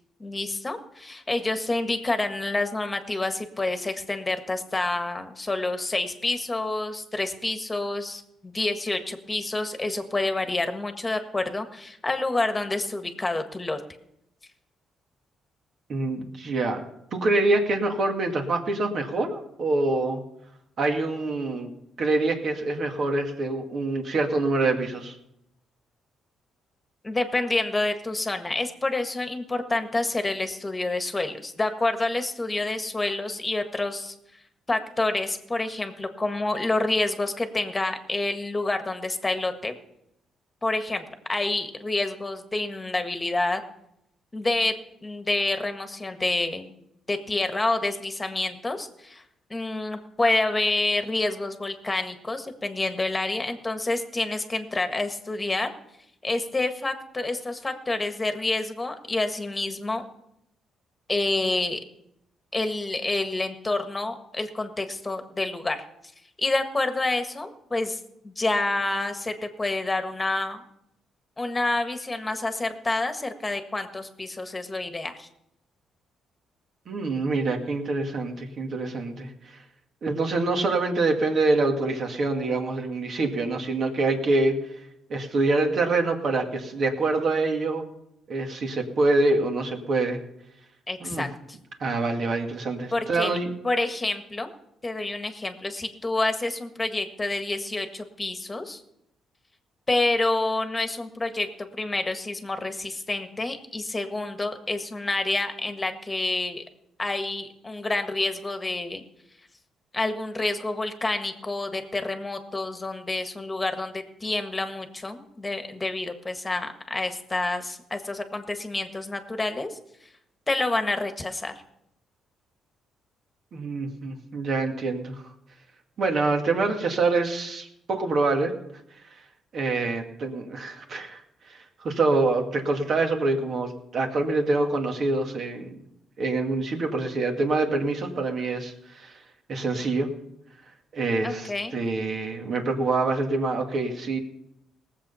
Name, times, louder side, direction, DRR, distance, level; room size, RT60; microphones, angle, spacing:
voice 1, 0.2-13.8 27.0-34.1 34.7-39.7 40.6-43.6 44.3-44.7 45.0-46.7 47.1-49.2 49.5-55.7 56.2-60.0 61.1-61.8 62.5-65.8 66.4-68.0 68.2-70.6 71.4-75.3 90.9-91.3 92.9-93.4 93.6-94.5 94.8-98.8 99.9-106.6 107.0-109.0 109.9-119.8 120.5-121.5 141.2-141.8, left 2 dB, 20° left, 7 dB, 1.6 m, -28 dB
voice 2, 15.9-16.8 17.1-20.2 20.8-21.7 22.0-25.2 76.9-79.6 80.0-84.5 85.1-87.9 88.3-90.2 91.0-91.3 91.8-93.5 123.5-125.1 126.0-128.5 129.5-131.2 131.5-135.8 136.2-139.2 139.5-140.1 140.9-144.2, right 3 dB, 55° right, 3 dB, 2.3 m, -25 dB
19.0 x 7.7 x 5.7 m, 0.79 s
cardioid pair, 90°, 0 cm